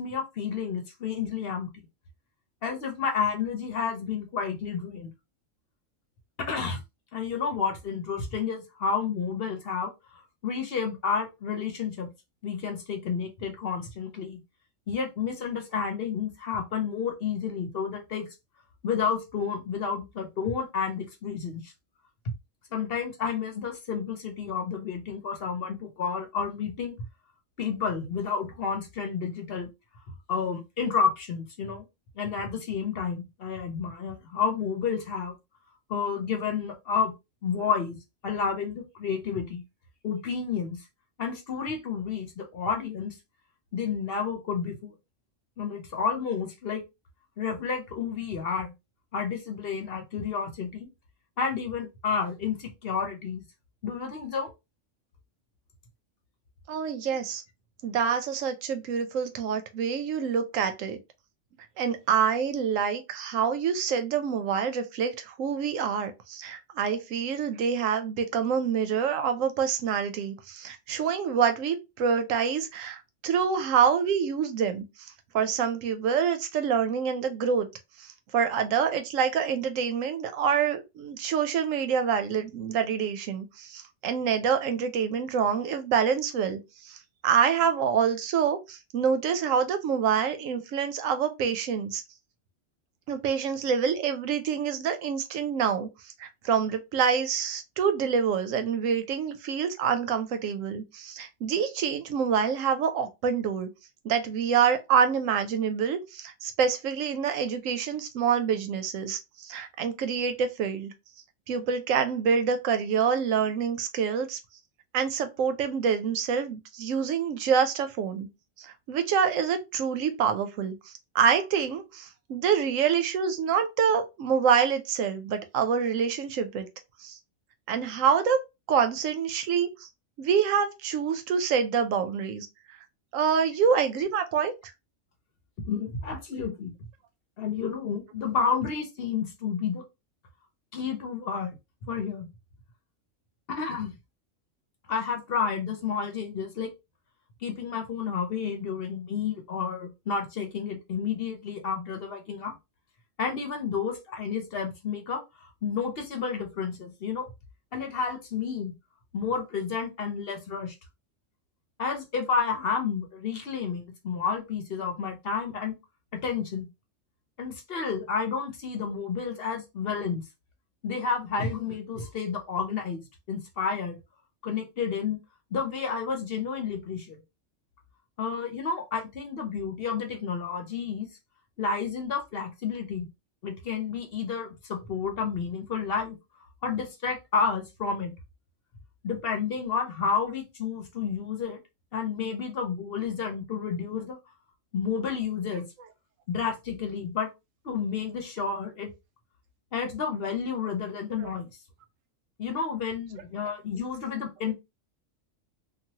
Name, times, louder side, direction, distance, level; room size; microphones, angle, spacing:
voice 1, 0.0-1.7 2.6-5.1 6.4-6.8 7.1-12.1 12.4-14.4 14.9-18.3 18.8-21.7 22.7-27.0 27.6-29.7 30.3-31.9 32.1-35.3 35.9-37.1 37.4-38.0 38.2-39.6 40.0-40.8 41.2-43.1 43.7-44.9 45.6-46.8 47.4-48.7 49.1-50.9 51.4-53.4 53.8-54.5 135.7-136.7 137.4-139.8 140.7-141.6 141.9-142.3 143.5-143.9 144.9-146.7 147.4-152.5 153.2-157.3 157.7-158.7 159.1-160.7 161.8-165.8 166.1-166.7 167.4-170.2 170.8-174.0 174.4-175.2 175.5-177.2 178.2-181.1 181.6-183.1 183.4-186.2 186.6-188.1 189.0-191.6 191.9-194.2 194.7-195.6 196.3-197.3 197.6-198.9 199.7-201.5 202.4-204.5, left 6 dB, 55° left, 0.8 m, -30 dB
voice 2, 56.7-57.4 57.8-61.0 61.8-77.7 78.0-92.0 93.1-103.7 104.0-110.9 111.5-114.4 114.9-118.3 118.6-126.7 127.0-127.2 127.7-128.4 128.7-129.9 130.2-132.5 133.1-134.5 201.2-201.3, right 7 dB, 90° right, 1.0 m, -26 dB
3.1 x 2.4 x 2.7 m
omnidirectional pair, 1.3 m